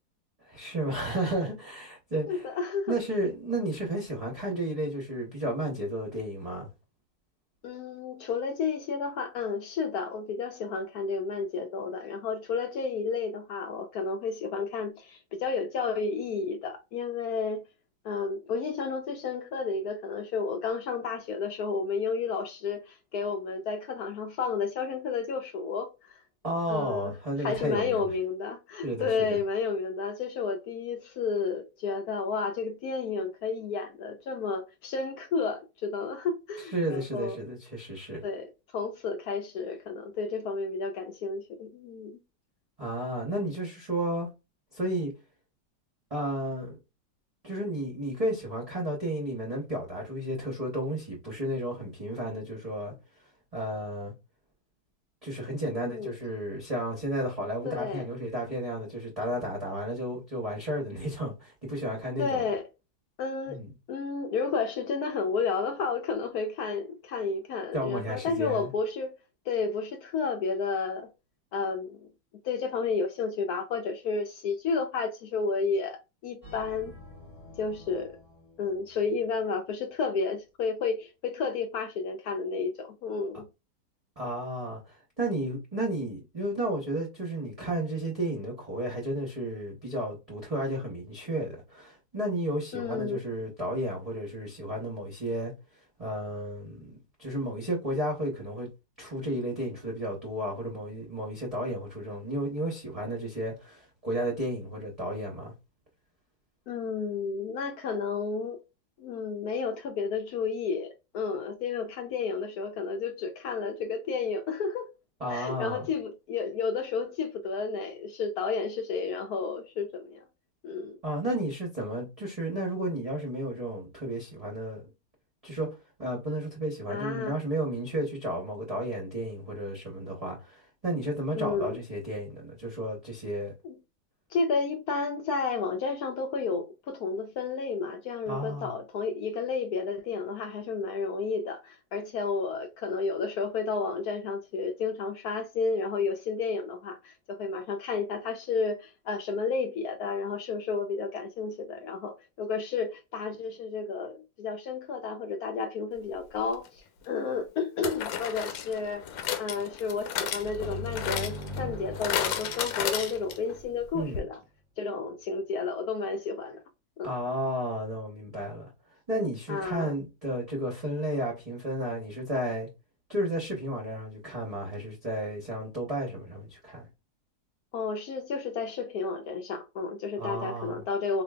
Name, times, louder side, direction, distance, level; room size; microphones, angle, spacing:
voice 1, 0.4-2.5 2.9-6.7 26.4-28.1 28.8-29.4 36.7-38.2 42.8-44.3 44.7-45.1 46.1-46.8 47.4-52.9 53.5-54.1 55.2-62.4 63.5-63.7 67.7-68.7 84.2-95.5 96.0-98.7 99.0-105.5 115.2-115.9 121.0-124.8 125.4-125.7 126.0-133.5 138.3-138.7 163.9-164.2 167.0-168.7 169.1-172.7 173.1-176.9 180.2-180.8, right 1 dB, 35° right, 0.6 m, -32 dB
voice 2, 2.3-3.0 7.6-17.6 18.0-26.2 26.7-27.1 27.4-37.4 38.2-42.2 55.8-56.1 57.6-58.1 62.2-62.6 63.2-63.6 63.9-69.1 69.5-71.1 71.5-72.1 72.4-76.0 76.2-76.9 77.6-78.2 78.6-83.5 92.7-93.2 106.7-108.6 109.0-114.9 115.3-120.2 120.6-121.0 126.9-127.4 131.3-131.8 133.6-133.7 134.3-159.0 159.4-164.4 164.8-166.6 167.0-167.1 169.5-169.9 177.7-181.2, left 5 dB, 70° left, 0.9 m, -31 dB
sound 1, 76.4-79.4, left 1 dB, 35° left, 0.5 m, -50 dB
sound 2, 156.5-156.7 157.8-163.6 163.8-163.9 164.1-164.2, left 9 dB, 90° left, 1.4 m, -33 dB
sound 3, 160.4-164.0, left 2 dB, 55° right, 0.9 m, -40 dB
4.1 x 2.9 x 2.3 m
omnidirectional pair, 2.0 m